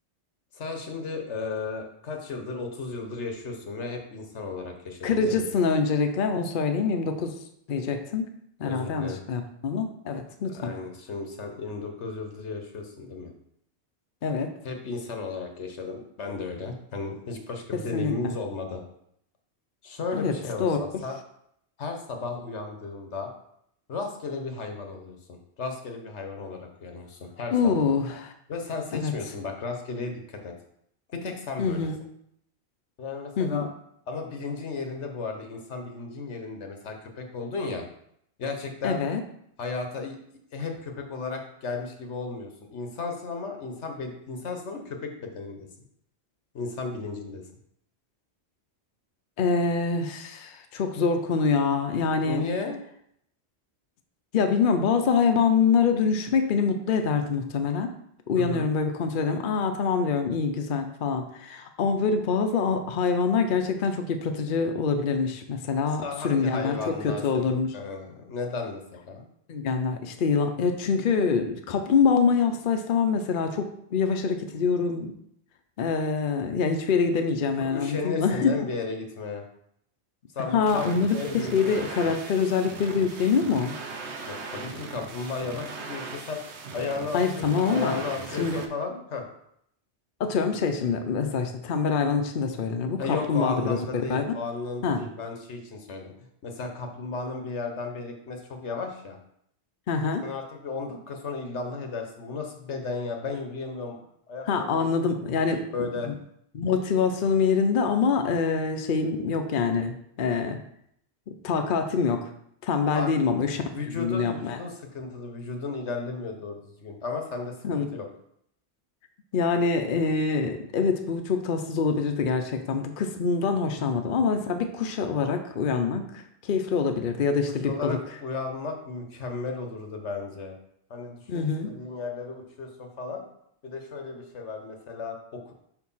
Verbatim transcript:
Sen şimdi eee, kaç yıldır, otuz yıldır yaşıyorsun ve hep insan olarak yaşadın diyelim. Kırıcısın öncelikle, onu söyleyeyim. yirmi dokuz diyecektin. Herhalde Özür yanlışlıkla dilerim. yaptım onu. Evet, lütfen. Yani şimdi sen yirmi dokuz yıldır yaşıyorsun değil mi? Evet, Hep insan olarak yaşadın. Ben de öyle. Hani hiç başka bir deneyimimiz kesinlikle. olmadı. Şöyle bir şey Evet, olsa sen doğrudur. her sabah uyandığında rastgele bir hayvan oluyorsun. Rastgele bir hayvan olarak uyanıyorsun her sabah. Uuu, Ve sen evet. seçmiyorsun, bak, rastgeleye dikkat et. Bir tek Hı sen hı, böylesin. Yani hı hı. mesela, ama bilincin yerinde, bu arada insan bilincin yerinde, mesela köpek oldun ya, gerçekten Evet. hayata hep köpek olarak gelmiş gibi olmuyorsun. İnsansın ama insan be- insansın ama köpek bedenindesin. İnsan bilincindesin. Ee, Çok zor konu ya. Yani Niye? ya bilmiyorum, bazı hayvanlara dönüşmek beni mutlu ederdi muhtemelen. Hı hı. Uyanıyorum böyle bir kontrol ediyorum. Aa tamam diyorum, iyi güzel falan. Ama böyle bazı a- hayvanlar gerçekten çok yıpratıcı olabilirmiş. Mesela Mesela hangi sürüngenler çok hayvanlar kötü seni, olurmuş. e, neden mesela? Sürüngenler işte yılan. Ya çünkü kaplumbağa olmayı asla istemem mesela. Çok yavaş hareket ediyorum. Ee, Yani hiçbir yere gidemeyeceğim yani, anladın mı? Üşenirsin değil mi bir yere gitmeye? Mesela bu Ha, tam onların bir de e, şeyde karakter özellikleri de yükleniyor mu? E, tabii ki kaplumbağa yavaş gidiyor. İşte sen ayağını Hayır atıyorsun, tamam ayağını ama atıyorsun şimdi falan. Ha. atıyorum şey, şimdi mesela işte tembel hayvan için de söylenir. Bu Ha, yok, o kaplumbağa da biraz anlamda garip değil. O hayvan. anlamda değil. Ha. Ben şey için söyledim. Mesela kaplumbağanın bir yerden bir yere gitmesi çok yavaş ya. Hı Sen hı. artık bir on dakika sonra illallah edersin. Bu nasıl beden ya? Ben yürüyemiyorum. Ha, Ayaklarım anladım. üşüyor. Yani Böyle. motivasyonum yerinde ama e, şeyim yok yani. E, takatim yok. Tembel değilim Ha, ama üşenmiyorum bunu vücudun vücudun yapmaya. sıkıntılı. Vücudun ilerlemiyor doğru düzgün. Ama sende sıkıntı Hı. yok. Yani e, evet, bu çok tatsız olabilirdi gerçekten. Bu kısmından hoşlanmadım ama mesela bir kuş olarak uyanmak keyifli olabilirdi. Ya da işte Kuş bir balık. olarak uyanmak mükemmel olurdu bence. Hani Hı düşün, hı. istediğin yerlere uçuyorsun falan. Bir de şöyle bir şey var. Mesela oku.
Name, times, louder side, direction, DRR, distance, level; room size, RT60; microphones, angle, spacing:
voice 1, 0.5-5.5 8.6-9.2 10.5-13.3 14.6-18.8 19.8-21.2 21.8-23.3 23.9-27.7 28.5-30.5 31.1-31.8 33.0-33.7 34.1-37.9 38.4-39.0 39.6-40.2 40.5-45.7 46.5-47.4 52.2-52.8 58.4-58.7 65.8-69.3 77.7-79.4 80.3-82.1 84.2-86.4 86.7-89.2 93.0-96.1 96.4-99.2 100.2-104.0 104.3-104.8 105.7-106.1 112.9-113.1 113.7-118.0 123.8-123.9 127.5-130.5 130.9-133.2 133.6-135.5, left 4 dB, 90° left, 4 dB, 1.4 m, -34 dB
voice 2, 5.0-7.3 7.7-8.3 8.6-10.7 14.2-14.5 17.9-18.3 20.1-20.3 20.6-20.8 27.5-28.3 28.9-29.1 31.6-32.0 33.4-33.7 38.8-39.2 49.4-52.4 54.3-57.9 58.3-66.8 67.0-67.7 69.5-75.2 75.8-78.5 80.5-83.7 87.1-88.0 88.4-88.6 90.2-94.3 94.8-95.0 99.9-100.2 104.5-106.2 106.5-110.6 111.3-112.3 112.6-114.6 117.6-117.9 119.3-128.0 131.3-131.7, left 5 dB, 55° left, 6 dB, 0.8 m, -25 dB
sound 1, 80.7-88.7, right 4 dB, 80° right, 1.1 m, -39 dB
5.2 x 4.7 x 5.5 m, 0.72 s
omnidirectional pair, 1.1 m